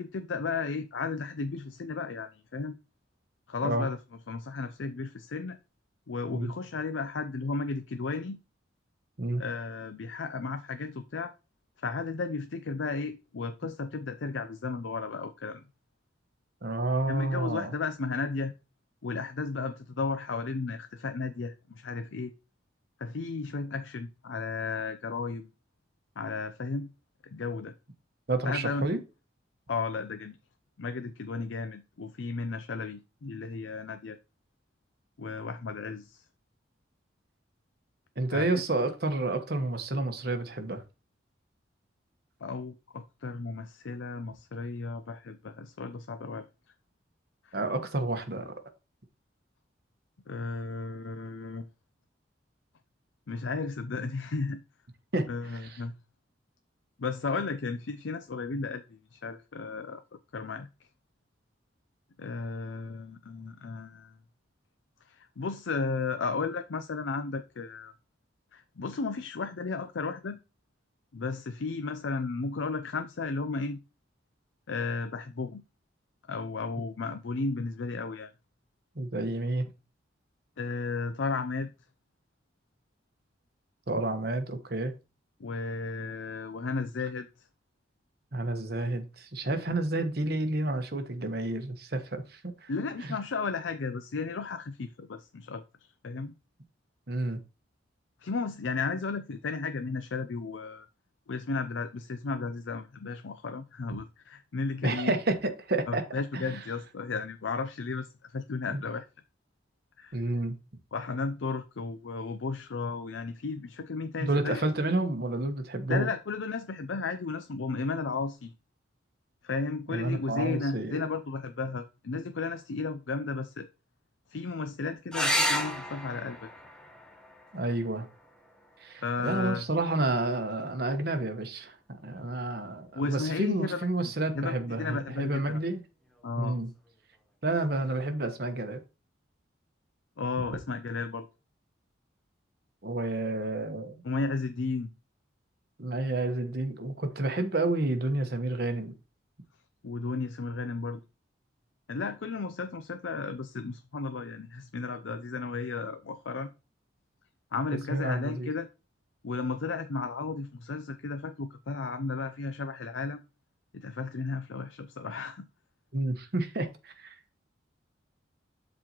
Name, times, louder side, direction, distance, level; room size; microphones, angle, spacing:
voice 1, 0.0-2.8 3.5-4.0 4.3-5.6 6.1-8.4 9.4-11.3 11.8-15.6 17.1-18.5 19.0-22.3 23.0-25.5 26.2-26.9 27.2-27.7 28.4-28.9 29.7-30.4 30.8-34.2 35.2-36.2 38.3-38.5 42.4-46.5 47.4-47.6 50.3-51.7 53.3-54.6 55.3-56.0 57.0-60.0 60.3-60.7 62.2-64.2 65.1-67.9 68.5-70.4 71.1-73.8 74.7-75.6 76.3-78.3 80.6-81.7 85.4-87.3 92.7-96.3 98.2-100.9 101.3-105.1 105.9-109.0 110.0-110.2 110.9-114.6 115.9-118.5 119.4-123.7 124.3-126.5 129.0-129.6 132.9-133.9 134.3-135.6 136.2-136.6 140.2-141.3 144.0-144.9 149.8-151.0 151.9-156.5 157.5-158.7 159.2-163.2 163.7-165.5, left 4 dB, 80° left, 0.5 m, -34 dB
voice 2, 16.6-17.7 28.3-29.0 38.2-40.8 47.5-48.5 55.1-55.8 78.9-79.7 83.9-84.9 88.3-92.7 93.0-93.2 97.1-97.4 104.8-106.0 106.3-106.6 108.7-108.8 110.1-110.5 114.2-116.1 119.9-121.0 127.5-128.1 128.8-131.8 132.0-135.8 136.4-136.7 137.4-138.8 142.8-144.0 145.8-149.0 157.9-158.5 165.9-167.1, right 2 dB, 55° right, 1.1 m, -30 dB
sound 1, 125.1-130.1 132.0-132.7 136.1-136.2 136.5-136.6, equal, 5° left, 0.9 m, -34 dB
12.0 x 4.1 x 3.0 m
head